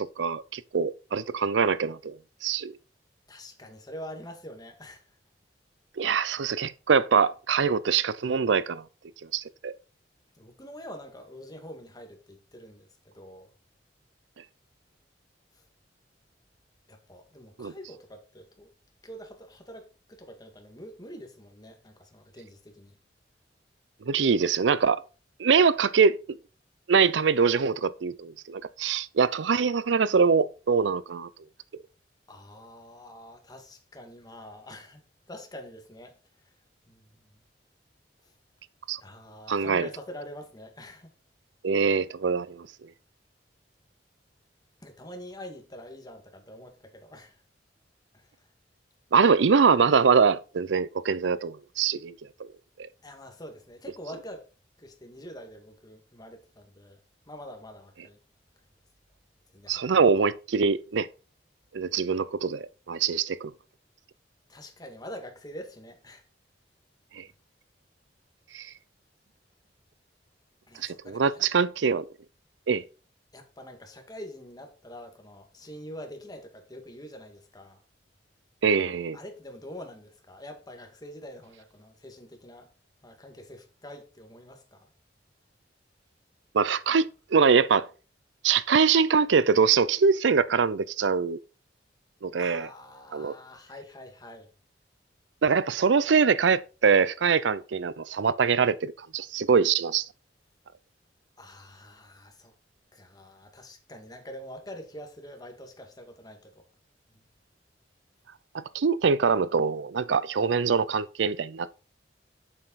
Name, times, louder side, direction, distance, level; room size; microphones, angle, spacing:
voice 1, 0.0-2.2 2.4-2.7 6.0-8.8 9.3-9.7 17.6-17.7 24.1-25.0 25.4-26.4 26.9-31.3 38.9-39.0 39.5-39.9 41.6-42.7 49.1-52.1 52.8-52.9 59.7-61.1 61.7-63.5 67.1-67.3 68.5-68.7 70.8-72.0 72.7-72.8 78.6-79.2 86.5-87.9 88.4-91.4 92.2-92.6 93.1-93.3 95.4-100.1 108.5-111.7, right 5 dB, 90° right, 0.5 m, -23 dB
voice 2, 3.3-5.2 10.3-13.5 15.5-15.6 16.9-18.7 19.0-23.0 32.3-35.0 35.3-36.5 36.9-37.4 38.2-38.3 39.0-41.1 44.8-47.4 48.1-48.5 53.0-54.5 54.8-58.2 59.5-60.0 64.5-66.2 70.7-71.5 73.3-77.8 79.1-82.7 83.0-84.9 92.4-94.5 101.4-102.5 102.9-106.6 107.1-107.2, equal, 20° left, 1.8 m, -45 dB
7.4 x 6.6 x 4.1 m
head